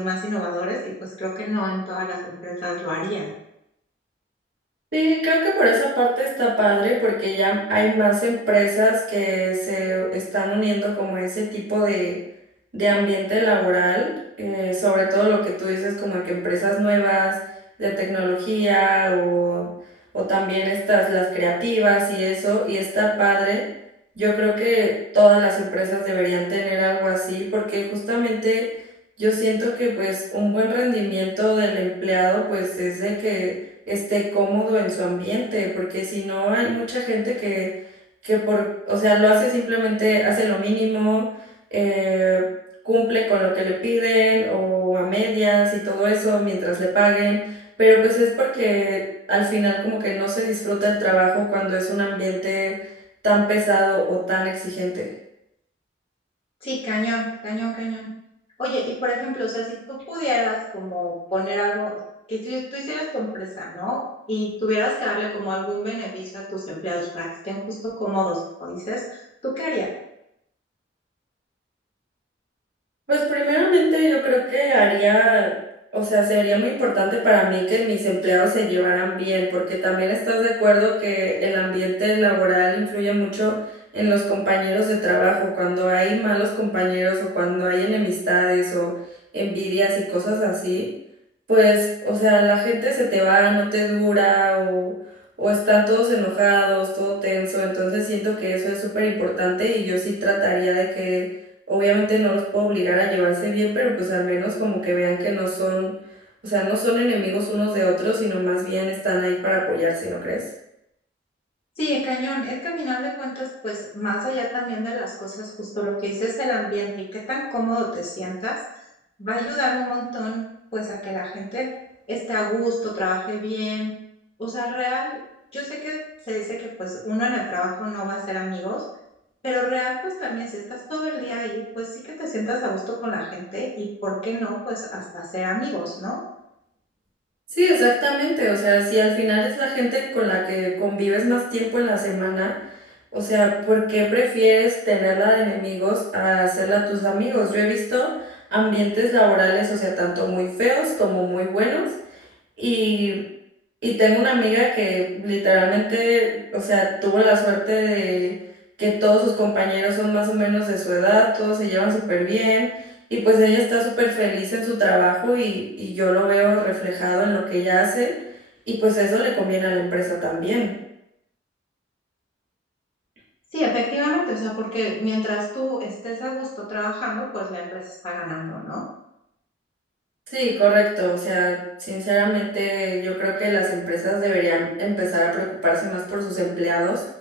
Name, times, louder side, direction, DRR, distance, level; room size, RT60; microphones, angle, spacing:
voice 1, 0.0-3.3 56.6-58.1 58.6-62.0 62.3-69.8 111.8-118.6 119.2-120.4 120.7-121.7 122.1-123.9 124.4-125.2 125.5-128.8 129.4-136.2 173.5-178.8, equal, 35° left, -6 dB, 1.1 m, -27 dB
voice 2, 4.9-12.2 12.7-14.1 14.4-17.3 17.8-19.7 20.1-23.6 24.1-28.7 29.2-33.5 33.9-37.7 38.2-41.3 41.7-42.4 42.8-49.0 49.3-52.8 53.2-55.1 73.1-75.6 75.9-83.5 83.9-88.9 89.3-90.9 91.5-94.9 95.4-101.3 101.7-105.9 106.4-110.4 137.6-142.5 143.1-151.8 152.6-153.2 153.8-158.4 158.8-168.1 168.7-170.7 180.3-187.0, right 1 dB, 75° right, -5 dB, 1.4 m, -21 dB
5.4 x 2.1 x 2.2 m, 0.79 s
head